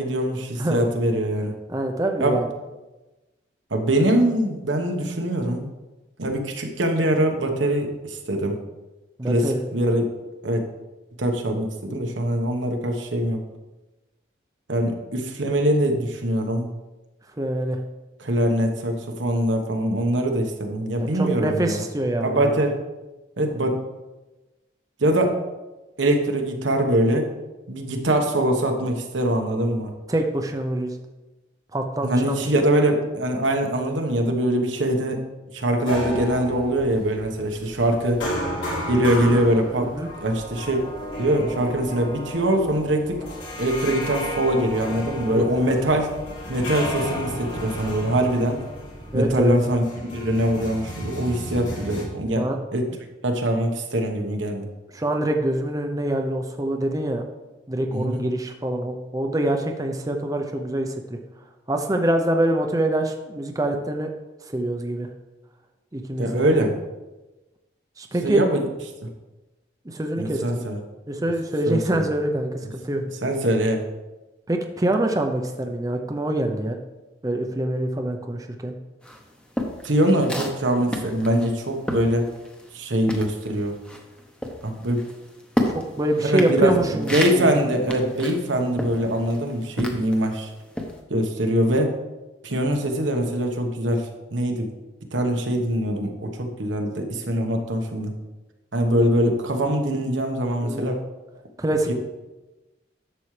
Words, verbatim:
ediyormuş hissiyatı veriyor yani. Ha, tabii ya. Ya, ya benim ben düşünüyorum. Ya bir küçükken bir ara bateri istedim. Klasik Bateri. böyle evet gitar çalmak istedim de şu an hani onlara karşı şeyim yok. Yani üflemeli de düşünüyorum. Şöyle. Klarnet, saksafonda falan onları da istedim. Ya Ya çok bilmiyorum nefes ya. istiyor ya Ha onlar. bateri. Evet bat ya da elektro gitar böyle bir gitar solosu atmak isterim anladın mı? Tek başına böyle Hani patlatacaksın. hiç- ya da böyle yani aynen anladın mı? Ya da böyle bir şeyde şarkılarda genelde oluyor ya böyle mesela işte şarkı geliyor geliyor böyle patlıyor. Yani işte şey diyor şarkı mesela bitiyor sonra direkt tık elektro gitar solo geliyor anladın mı? Böyle o metal metal sesini hissettiriyor sana böyle harbiden. Evet, Metaller evet. sanki birbirine vuruyormuş gibi. O hissiyat gibi. Ya Ha. elektro gitar çalmak isterim gibi geldi. Şu an direkt gözümün önüne geldi o solo dedin ya. Direkt Hı onun hı. girişi falan. O, o da gerçekten hissiyat olarak çok güzel hissettiriyor. Aslında biraz daha böyle motive eden ş- müzik aletlerini seviyoruz gibi. Ya İkimiz de. öyle. İşte ya Peki bu işte. bir sözünü Ya sen kestim. söyle. Bir söz Söyle söyleyeceksen söyle. söyle kanka, sıkıntı yok. Sen söyle. Peki piyano çalmak ister miydin? Aklıma o geldi ya. Böyle üflemeli falan konuşurken. Piyano çok çalmak isterim. Bence çok böyle şey gösteriyor. Bak böyle, Çok böyle bir şey evet biraz yapıyormuşum gibi. beyefendi, evet beyefendi böyle anladın mı? Şey bir imaj gösteriyor ve piyano sesi de mesela çok güzel. Neydi? Bir tane şey dinliyordum. O çok güzeldi de ismini unuttum şimdi. Hani böyle böyle kafamı dinleyeceğim zaman mesela Klasik. okuyup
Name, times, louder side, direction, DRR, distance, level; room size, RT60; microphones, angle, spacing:
voice 1, 0.0-1.5 2.2-2.4 3.7-5.7 6.2-8.6 9.3-10.0 10.4-10.6 11.2-13.4 14.7-16.8 18.2-21.8 22.2-22.8 23.4-23.8 25.0-25.4 26.0-27.3 27.7-29.9 32.0-35.2 35.5-38.3 38.9-40.8 41.2-43.3 43.6-46.1 46.5-48.6 49.1-52.9 53.2-54.7 57.9-58.2 66.2-66.8 68.2-68.7 70.2-70.8 71.7-72.0 73.2-73.8 79.8-82.3 82.7-83.7 84.6-85.1 86.2-90.5 91.1-91.9 92.4-94.7 95.1-98.1 98.7-101.0 101.9-102.0, right 1 dB, 85° right, 3 dB, 1.2 m, -23 dB
voice 2, 1.7-2.5 9.2-9.6 17.4-17.8 21.0-22.6 30.1-31.0 31.7-32.4 39.8-40.1 45.3-45.5 49.1-49.6 52.4-52.6 54.9-57.2 57.7-61.2 61.7-64.1 64.5-65.1 65.9-66.5 68.0-68.4 69.9-70.6 71.1-73.1 74.5-76.8 77.2-78.8 85.7-87.5 100.6-101.0 101.6-101.9, right 1 dB, 20° right, 4 dB, 0.6 m, -25 dB
sound 1, 35.9-52.1, equal, 85° left, 3.1 m, -33 dB
sound 2, 79.0-82.8 83.1-90.3 90.7-91.0, left 1 dB, 5° left, 0.9 m, -30 dB
11.0 x 7.1 x 3.3 m, 1.1 s
head